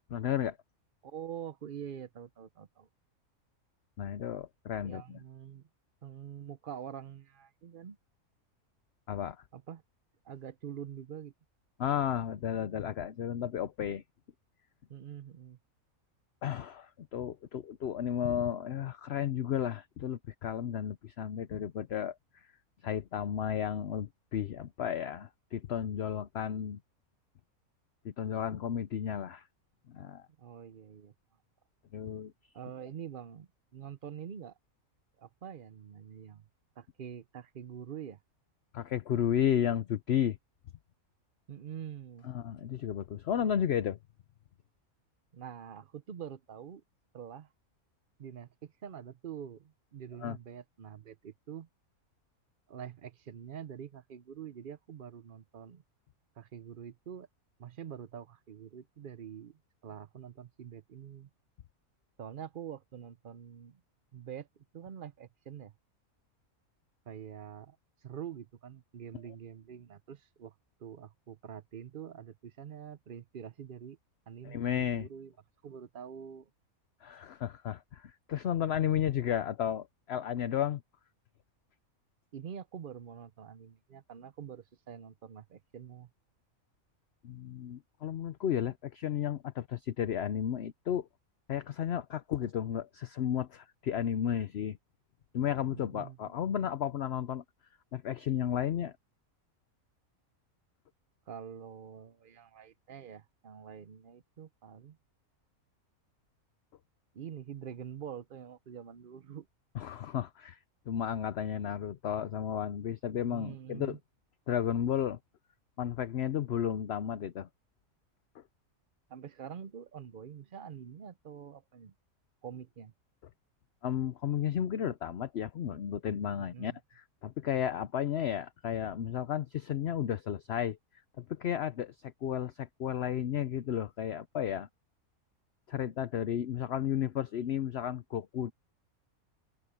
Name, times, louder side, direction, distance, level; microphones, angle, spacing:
voice 1, 0.1-0.6 4.0-5.2 9.1-9.4 11.8-14.0 16.4-22.1 22.8-26.8 28.0-29.4 29.9-30.3 31.9-32.3 38.7-40.4 42.2-44.0 50.2-50.4 74.4-75.1 77.0-80.8 87.2-91.1 91.5-94.8 95.3-97.4 97.9-98.9 109.7-110.6 110.9-114.0 114.5-115.2 115.8-117.5 123.8-130.8 131.2-134.7 135.7-138.5, left 9 dB, 55° left, 0.8 m, -33 dB
voice 2, 1.0-2.9 4.8-5.7 6.0-8.0 9.5-9.8 10.2-11.3 14.9-15.6 30.4-31.1 32.5-34.5 35.2-36.5 36.8-38.2 41.5-42.3 45.3-46.8 47.1-47.5 48.2-51.7 52.7-55.8 56.4-57.3 57.6-61.3 62.2-63.8 64.1-65.7 67.1-67.8 68.0-70.5 70.8-74.0 74.3-75.3 75.6-76.5 82.3-86.1 95.7-96.4 101.3-105.0 107.1-109.5 113.3-114.0 119.1-121.9 122.4-122.9 126.4-126.8, right 8 dB, 45° right, 0.8 m, -45 dB
omnidirectional pair, 1.5 m